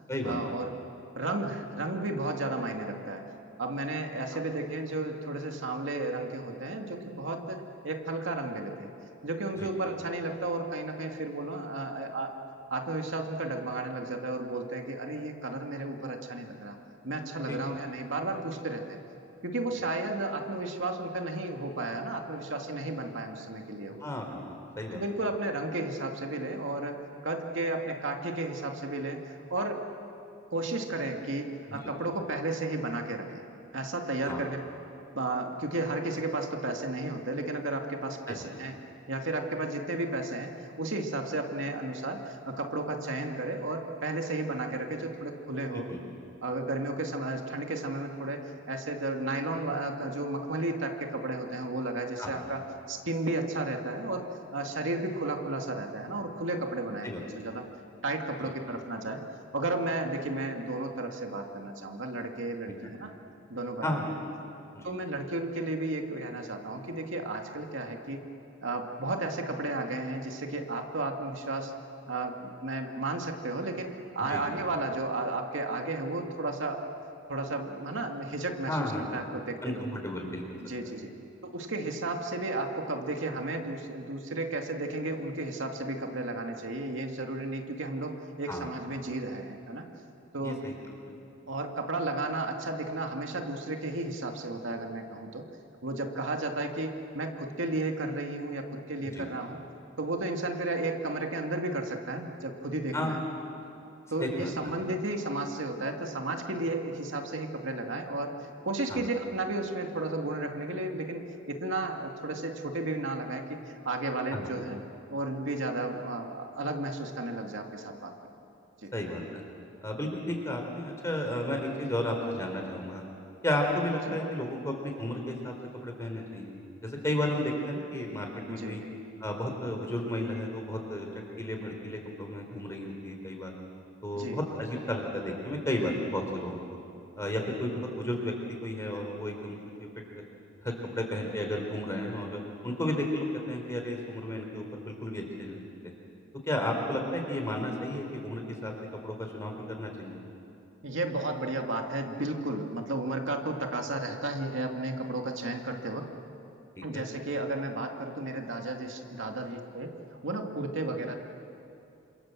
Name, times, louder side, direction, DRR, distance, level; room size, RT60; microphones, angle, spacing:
voice 1, 0.2-0.7 1.2-3.3 3.6-8.9 9.2-12.3 12.7-16.8 17.0-18.8 19.4-24.0 24.9-29.8 30.5-33.4 33.7-34.6 35.1-38.7 39.1-45.9 46.4-52.6 52.9-54.2 54.5-57.6 58.0-59.2 59.5-63.1 63.5-64.1 64.8-68.2 68.6-71.7 72.1-76.9 77.3-79.8 80.6-81.1 81.4-89.9 90.3-90.6 91.5-95.5 95.8-99.6 100.0-103.2 104.1-108.4 108.6-111.2 111.5-114.8 115.1-118.1 118.8-118.9 124.1-124.2 128.5-128.9 134.1-134.4 150.8-156.1 156.8-161.2, right 2 dB, 80° right, 3 dB, 2.3 m, -33 dB
voice 2, 24.0-24.4 24.8-25.0 31.7-31.8 34.3-34.4 38.3-38.4 45.7-46.0 52.2-52.5 57.0-57.2 63.8-64.0 64.7-64.9 74.3-74.4 78.7-79.0 79.6-80.4 80.9-81.0 88.5-88.7 90.4-90.7 91.0-91.1 99.2-99.3 102.9-103.2 104.2-104.5 108.9-109.0 114.3-114.5 118.9-119.4 119.8-123.0 123.4-125.5 125.8-126.5 126.8-128.8 129.2-131.1 131.4-133.5 134.0-136.6 137.2-138.3 138.6-139.9 140.6-145.9 146.4-148.7 149.0-150.2 156.8-157.0, left 1 dB, 15° left, 2 dB, 3.9 m, -33 dB
28.0 x 26.5 x 7.6 m, 2.7 s
head